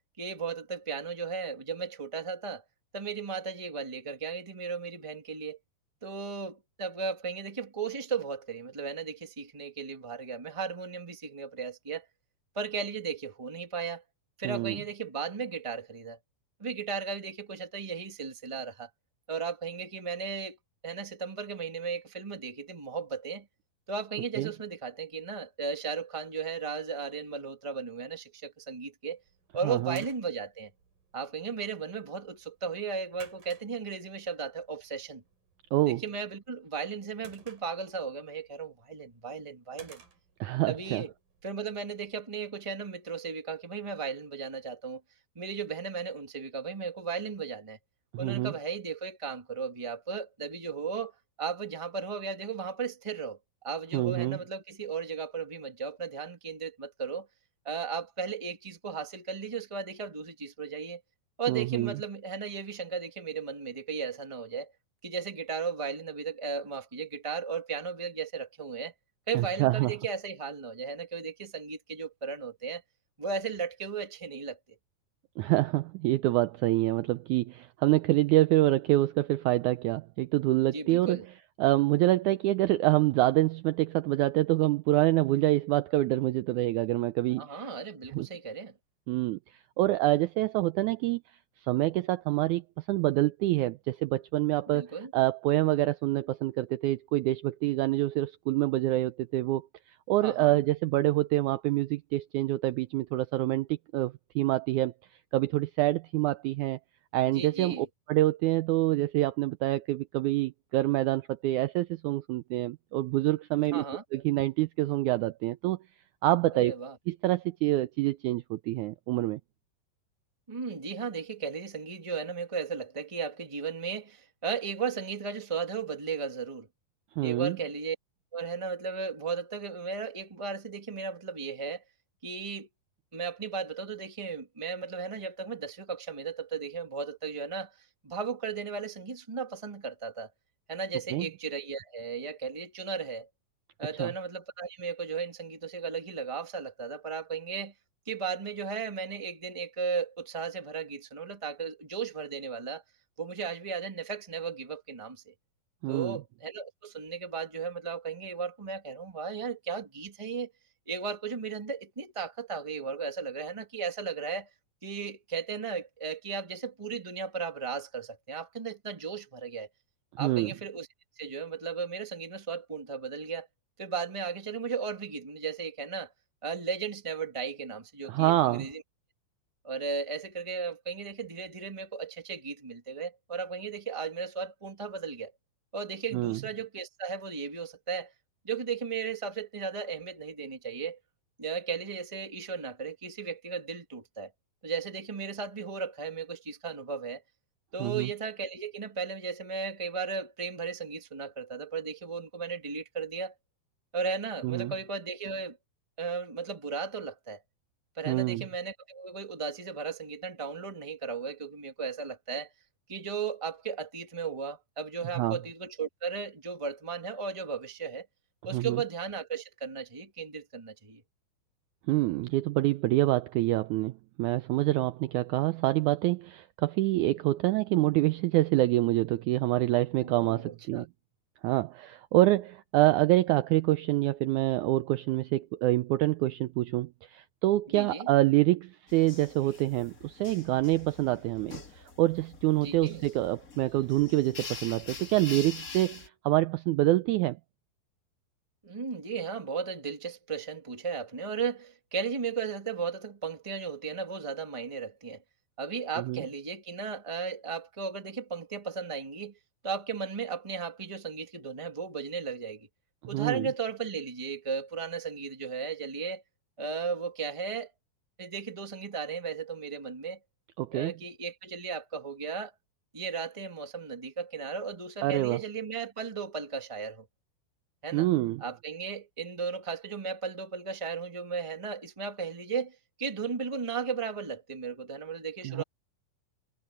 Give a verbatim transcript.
कि बहुत हद तक पियानो जो है, जब मैं छोटा-सा था, तब मेरी माताजी एक बार लेकर के आ गई थी मेरे और मेरी बहन के लिए। तो तब आप कहेंगे देखिए कोशिश तो बहुत करी मतलब है ना देखिए सीखने के लिए बाहर गया मैं, हारमोनियम भी सीखने का प्रयास किया, पर कह लीजिए देखिए हो नहीं पाया। फिर आप कहेंगे हुँ। देखिए बाद में गिटार खरीदा, अभी गिटार का भी देखिए कुछ हद तक यही सिलसिला रहा और आप कहेंगे कि मैंने है ना सितंबर के महीने में एक फ़िल्म देखी थी मोहब्बतें, तो आप कहेंगे ओके। जैसे उसमें दिखाते हैं कि ना अ, शाहरुख खान जो है राज आर्यन मल्होत्रा बने हुए हैं ना शिक्षक संगीत के और वो हाँ, हाँ। वायलिन बजाते हैं। आप कहेंगे मेरे मन में बहुत उत्सुकता हुई अ, एक बार को कहते नहीं अंग्रेज़ी में शब्द आता है ऑब्सेशन ओह! देखिए मैं बिल्कुल वायलिन से मैं बिल्कुल पागल-सा हो गया, मैं ये कह रहा हूँ वायलिन, वायलिन, वायलिन। अच्छा। अभी फिर मतलब मैंने देखिए अपने कुछ है ना मित्रों से भी कहा कि भई मैं वायलिन बजाना चाहता हूँ। मेरी जो बहन है मैंने उनसे भी कहा भई मेरे को वायलिन बजाना है। हुँ, उन्होंने कहा हुँ। भाई देखो एक काम करो अभी आप अभी जो हो आप जहाँ पर हो अभी आप देखो वहाँ पर स्थिर रहो। आप जो हो हुँ, है ना हुँ। मतलब किसी और जगह पर अभी मत जाओ, अपना ध्यान केंद्रित मत करो। अ, आप पहले एक चीज़ को हासिल कर लीजिए उसके बाद देखिए आप दूसरी चीज़ पर जाइए। और हुँ, देखिए हुँ। मतलब है ना ये भी शंका देखिए मेरे मन में थी कहीं ऐसा ना हो जाए कि जैसे गिटार और वायलिन अभी तक अ, माफ़ कीजिए गिटार और पियानो अभी तक जैसे रखे हुए हैं, कहीं वायलिन का भी अच्छा। देखिए ऐसा ही हाल ना हो जाए, है ना? क्योंकि देखिए संगीत के जो उपकरण होते हैं, वो ऐसे लटके हुए अच्छे नहीं लगते। ये तो बात सही है मतलब कि हमने खरीद लिया फिर वो रखे उसका फिर फ़ायदा क्या? एक तो धूल जी, लगती है और बिल्कुल। अ, मुझे लगता है कि अगर हम ज़्यादा इंस्ट्रूमेंट एक साथ बजाते हैं तो हम पुराने ना भूल जाएँ इस बात का भी डर मुझे तो रहेगा अगर मैं कभी हाँ, हाँ, अरे बिल्कुल सही कह रहे हैं। हुँ, और अ, जैसे ऐसा होता है ना कि समय के साथ हमारी पसंद बदलती है। जैसे बचपन में आप अ, बिल्कुल। पोएम वगैरह सुनना पसंद करते थे, कोई देशभक्ति के गाने जो सिर्फ़ स्कूल में बज रहे होते थे वो। और हाँ, अ, हाँ। जैसे बड़े होते हैं वहाँ पे म्यूज़िक टेस्ट चेंज होता है, बीच में थोड़ा-सा रोमांटिक अ, थीम आती है, कभी थोड़ी सैड थीम आती है एंड जी, जैसे हम और जी। बड़े होते हैं तो जैसे आपने बताया कभी-कभी कर मैदान फ़तेह ऐसे-ऐसे सॉन्ग सुनते हैं और बुज़ुर्ग समय में हाँ, तो हाँ। देखिए नाइंटीज़ के सॉन्ग याद आते हैं। तो आप बताइए अरे वाह! किस तरह से ची चीज़ें चेंज होती हैं उम्र में? हुँ, जी हाँ, देखिए कह लीजिए संगीत जो है ना मेरे को ऐसा लगता है कि आपके जीवन में अ, एक बार संगीत का जो स्वाद है वो बदलेगा ज़रूर। एक बार कह हुँ। लीजिए और है ना मतलब बहुत हद तक मेरा एक बार से देखिए मेरा मतलब ये है कि मैं अपनी बात बताऊँ तो देखिए मैं मतलब है ना जब तक मैं दसवीं कक्षा में था तब तक देखिए मैं बहुत हद तक जो है ना भावुक कर देने वाले संगीत सुनना पसंद करता था। है ना? जैसे ओके। एक चिरैया है या कह लीजिए चुनर है। अ, तो अच्छा। है ना मतलब पता नहीं मेरे को जो है इन संगीतों से एक अलग ही लगाव-सा लगता था। पर आप कहेंगे कि बाद में जो है मैंने एक दिन एक उत्साह से भरा गीत सुना मतलब ताकत जोश भर देने वाला, वो मुझे आज भी याद है नेफेक्स नेवर गिव अप के नाम से। तो हुँ। है ना उसको सुनने के बाद जो है मतलब आप कहेंगे एक बार को मैं कह रहा हूँ वाह यार! क्या गीत है ये? एक बार को जो मेरे अंदर इतनी ताकत आ गई एक बार को ऐसा लग रहा है ना कि ऐसा लग रहा है कि कहते हैं ना अ, कि आप जैसे पूरी दुनिया पर आप राज कर सकते हैं। आपके अंदर इतना जोश भर गया है। आप कहेंगे हुँ। फिर उसी दिन से जो है मतलब मेरे संगीत में स्वाद पूर्णतः बदल गया। फिर बाद में आगे चले मुझे और भी गीत मिले जैसे एक है ना अ, लेजेंड्स नेवर डाई के नाम से जो कि हाँ। अंग्रेज़ी में और ऐसे करके आप कहेंगे देखिए धीरे-धीरे मेरे को अच्छे-अच्छे गीत मिलते गए और आप कहेंगे देखिए आज मेरा स्वाद पूर्णतः बदल गया। और देखिए एक दूसरा हुँ। जो किस्सा है वो ये भी हो सकता है, जो कि देखिए मेरे हिसाब से इतनी ज़्यादा अहमियत नहीं देनी चाहिए। या कह लीजिए जैसे ईश्वर ना करे किसी व्यक्ति का दिल टूटता है। तो जैसे देखिए मेरे साथ भी हो रखा है, मेरे को इस चीज़ का अनुभव है। हुँ, तो हुँ। ये था कह लीजिए कि ना पहले जैसे मैं कई बार प्रेम भरे संगीत सुना करता था, पर देखिए वो उनको मैंने डिलीट कर दिया और है ना हुँ, मतलब हुँ। कभी-कभार देखिए अ, मतलब बुरा तो लगता है। पर है ना देखिए हुँ। मैंने कभी-कभी कोई उदासी से भरा संगीत ना डाउनलोड नहीं करा हुआ है क्योंकि मेरे को ऐसा लगता है कि जो आपके अतीत में हुआ, अब जो है आपको हाँ। अतीत को छोड़कर जो वर्तमान है और जो भविष्य है, हुँ, उसके हुँ। ऊपर ध्यान आकर्षित करना चाहिए, केंद्रित करना चाहिए। हुँ, ये तो बड़ी बढ़िया बात कही है आपने। मैं समझ रहा हूँ आपने क्या कहा, सारी बातें काफ़ी एक होता है ना कि मोटिवेशन जैसी लगी मुझे तो कि हमारी लाइफ़ में काम आ ओह! सकती अच्छा। हैं। हाँ, और अ, अगर एक आखिरी क्वेश्चन या फिर मैं और क्वेश्चन में से एक अ, इम्पोर्टेंट क्वेश्चन पूछूँ, तो जी, क्या जी। अ, लिरिक्स से जैसे होते हैं, उससे गाने पसंद आते हैं हमें और जैसे ट्यून जी, होते हैं जी। उससे क मैं कहूँ धुन की वज़ह से पसंद आते हैं, तो क्या लिरिक्स से हमारी पसंद बदलती है? हुँ, जी हाँ, बहुत दिलचस्प प्रश्न पूछा है आपने और कह लीजिए मेरे को ऐसा लगता है बहुत हद तक पंक्तियाँ जो होती हैं ना, वो ज़्यादा मायने रखती हैं। अभी हुँ, आप कह हुँ। लीजिए कि ना अ, आपको अगर देखिए पंक्तियाँ पसंद आएँगी, तो आपके मन में अपने आप ही जो संगीत की धुन है, वो बजने लग जाएगी। उदाहरण के हुँ। तौर पर ले लीजिए एक पुराना संगीत जो है चलिए अ, वो क्या है, देखिए दो संगीत आ रहे हैं वैसे तो मेरे मन में अ, ओके। कि एक तो चलिए आपका हो गया, ये रातें मौसम नदी का किनारा और दूसरा कह अरे लीजिए वाह! चलिए मैं पल दो पल का शायर हूँ। है ना? हुँ। आप कहेंगे इन दोनों ख़ासकर जो मैं पल दो पल का शायर हूँ, जो मैं है ना, इसमें आप कह लीजिए कि धुन बिल्कुल ना के बराबर लगती है मेरे को तो, है ना? मतलब देखिए हाँ। शुरुआत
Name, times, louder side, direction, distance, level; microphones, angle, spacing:
voice 1, 0.2-2.6 2.9-5.6 6.0-12.0 12.5-14.0 14.4-16.2 16.6-18.9 19.3-20.6 20.8-23.5 23.9-29.2 29.5-30.7 31.1-35.2 35.9-40.0 40.6-41.1 41.4-45.0 45.3-47.8 48.2-51.1 51.4-53.4 53.6-57.3 57.6-61.0 61.4-64.7 65.0-68.9 69.3-72.8 73.2-74.6 80.7-81.2 87.3-88.7 94.7-95.1 100.2-100.5 107.2-107.9 113.6-114.0 116.5-117.0 120.5-126.7 127.2-127.9 128.3-131.8 132.2-132.7 133.1-137.7 138.0-140.3 140.7-143.3 143.8-147.7 148.0-152.8 153.2-155.3 155.9-160.5 160.9-164.5 164.8-169.7 170.2-170.9 171.2-173.5 173.8-176.1 176.4-178.8 179.6-185.3 185.7-188.1 188.4-191.0 191.4-194.3 194.6-197.2 197.7-203.3 203.9-205.6 206.0-207.4 208.0-212.5 212.9-218.1 218.4-221.0 230.0-230.9 237.7-238.1 242.5-243.0 248.6-255.2 255.6-259.4 259.6-262.7 263.1-266.2 266.6-267.7 268.2-270.2 270.7-272.5 272.9-277.1 277.8-278.1 278.4-285.6, right 5 dB, 15° right, 1.0 m, -35 dB
voice 2, 14.4-14.8 24.4-24.5 29.6-30.0 35.7-36.0 40.4-41.0 48.1-48.5 53.9-54.4 61.5-61.9 69.3-69.9 75.4-81.2 81.6-87.7 88.1-88.3 89.1-89.4 89.8-91.2 91.6-99.7 100.1-104.9 105.3-106.8 107.1-113.8 114.1-115.8 116.2-116.7 117.1-119.4 127.2-127.6 141.1-141.3 144.0-144.1 155.8-156.2 170.2-170.5 178.1-178.7 186.1-186.4 197.8-198.1 204.4-204.7 208.1-208.4 215.1-215.4 218.5-218.8 221.9-230.9 231.4-247.4 256.0-256.2 263.1-263.5 270.6-270.9 275.0-275.4 277.9-278.4 285.4-285.6, right 17 dB, 90° right, 1.7 m, -26 dB
sound 1, 29.1-42.2, right 6 dB, 70° right, 5.2 m, -59 dB
sound 2, 238.9-246.1, left 4 dB, 35° left, 1.5 m, -45 dB
omnidirectional pair, 4.1 m